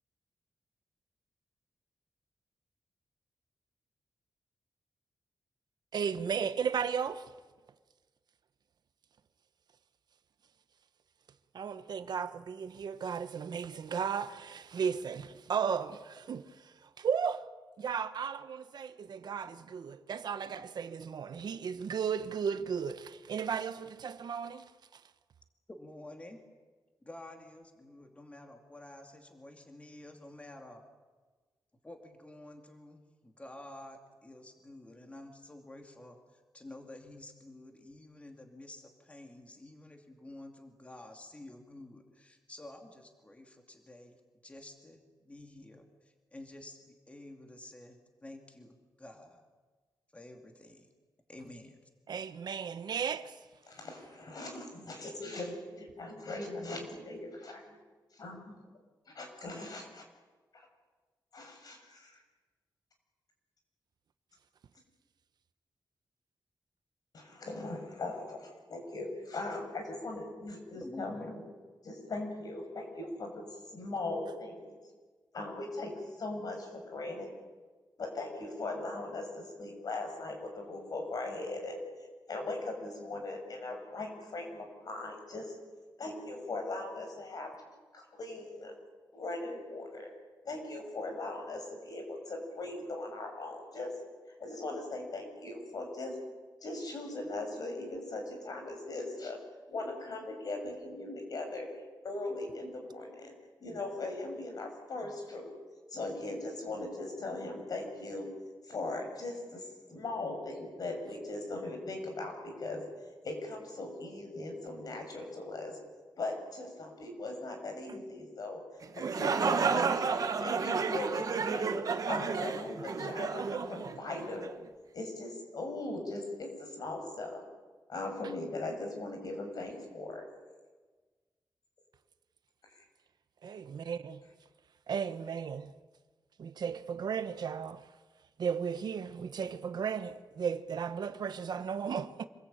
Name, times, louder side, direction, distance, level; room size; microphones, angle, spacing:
voice 1, 5.9-7.3 11.5-17.5 17.8-25.0 52.1-53.5 119.4-119.9 133.4-134.2 134.9-135.7 136.4-137.9 138.4-142.3, right 7 dB, 75° right, 1.2 m, -35 dB
voice 2, 25.7-26.4 27.0-30.8 31.8-44.2 44.4-45.9 46.3-49.4 50.1-50.9 51.3-51.8 70.8-71.3, left 1 dB, 15° left, 2.6 m, -50 dB
voice 3, 53.7-57.8 58.1-58.6 59.1-60.0 61.3-62.2 67.1-71.4 71.8-73.4 73.7-74.8 75.3-77.3 78.0-81.8 82.3-85.5 86.0-88.7 89.1-90.1 90.4-93.9 94.4-96.1 96.6-99.4 99.7-101.7 102.0-103.3 103.6-105.5 105.9-108.3 108.6-112.8 113.2-115.8 116.2-118.6 118.9-121.7 122.1-124.5 124.9-127.4 127.9-130.3 132.8-132.9, left 2 dB, 60° left, 6.7 m, -39 dB
sound 1, 118.8-124.5, right 5 dB, 55° right, 1.3 m, -31 dB
27.0 x 21.0 x 9.0 m
wide cardioid pair, 135°, 7 cm